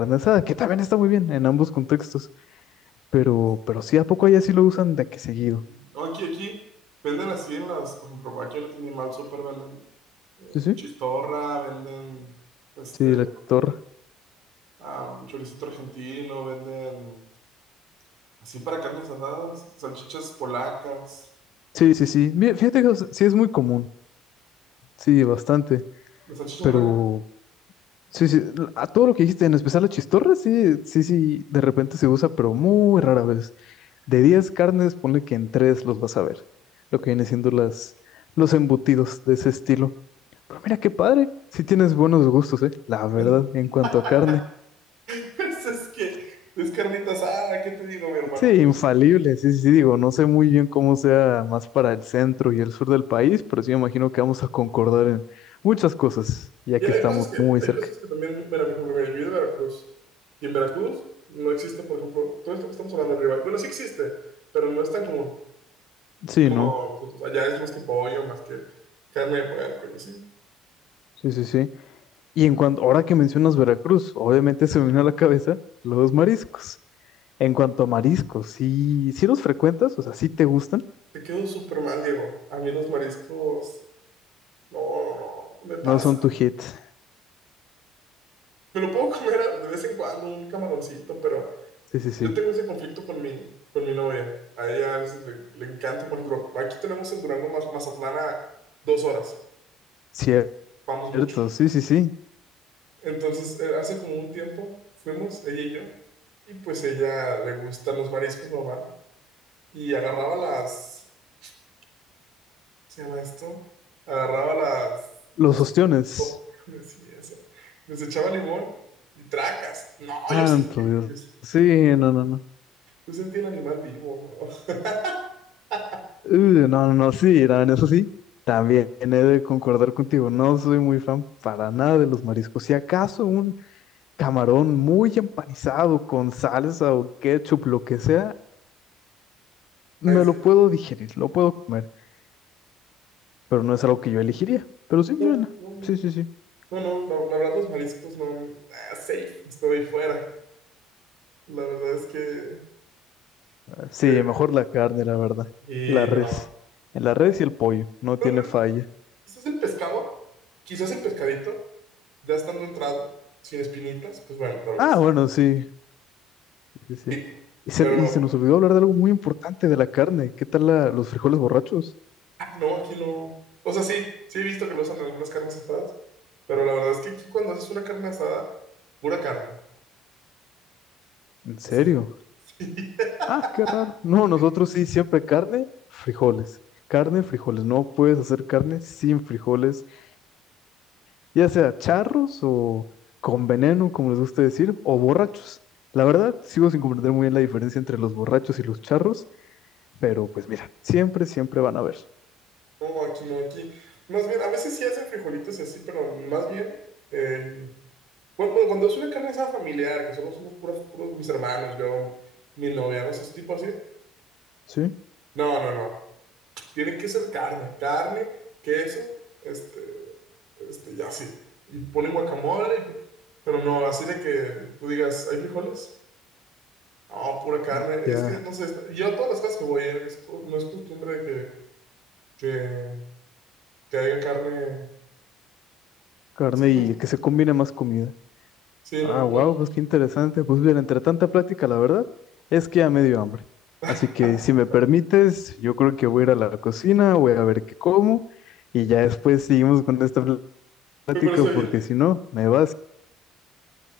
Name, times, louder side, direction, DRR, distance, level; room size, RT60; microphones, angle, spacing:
voice 1, 0.0-2.3 3.1-5.6 10.5-10.8 13.0-13.7 21.7-23.9 25.1-25.8 26.6-27.2 28.1-33.5 34.1-36.3 37.0-37.9 38.4-39.9 40.5-41.3 41.5-44.4 48.4-55.2 55.6-57.6 66.2-66.7 71.2-71.7 72.4-75.6 75.8-76.7 77.4-80.8 85.8-86.8 91.9-92.3 100.1-100.5 101.1-102.1 115.4-116.3 120.3-121.1 121.4-122.4 126.2-128.1 128.5-133.5 134.2-138.3 140.0-141.8 143.5-144.6 144.9-145.5 145.8-146.3 153.8-155.5 155.9-156.4 156.9-158.8 164.8-165.7 166.9-167.1 167.7-171.9 181.5-182.1 183.3-185.7 185.9-186.5 186.9-189.8 191.3-192.8 193.2-195.6 195.9-199.2 200.0-201.9 214.7-214.9 228.1-228.4 236.4-238.1 239.0-242.0 242.5-243.4 244.2-248.2 248.7-250.4 251.1-252.7, left 12 dB, 65° left, 15 dB, 0.6 m, -20 dB
voice 2, 5.4-6.5 7.0-9.8 10.4-12.3 12.8-13.3 14.8-17.2 18.4-21.3 26.3-26.9 43.2-43.3 43.8-44.4 45.1-48.5 56.8-59.8 60.4-61.0 61.3-64.1 64.5-65.3 66.5-68.6 69.1-70.2 81.2-83.7 84.7-86.2 88.7-91.4 92.2-93.5 93.7-98.4 98.8-99.3 100.9-101.3 103.0-104.7 105.1-105.9 106.5-108.9 109.7-111.0 111.4-111.5 113.0-113.6 114.1-115.0 115.5-115.6 116.7-118.7 119.2-120.6 121.1-121.2 123.1-125.2 125.7-126.0 140.1-140.2 145.2-145.3 145.6-146.0 146.7-150.2 151.5-152.6 154.0-154.2 155.6-156.4 157.2-157.4 158.2-158.5 159.3-160.1 160.7-161.6 162.2-163.1 163.4-164.8 167.1-167.4 167.8-168.1 172.5-173.3 173.6-175.9 176.5-178.4 179.0-179.5 181.6-181.9 182.6-183.8 202.8-206.7 207.1-207.7 208.4-212.1 212.6-213.8 215.4-215.9 216.7-218.3 218.6-219.1 219.4-220.1 220.6-221.3 221.7-222.9 223.5-225.9 227.1-231.5 232.4-233.0 233.9-234.9 236.6-236.9 238.9-239.8 243.8-244.3 251.1-251.7, right 4 dB, 70° right, 5 dB, 3.8 m, -28 dB
19.0 x 12.5 x 6.2 m, 0.78 s
cardioid pair, 150°, 0 cm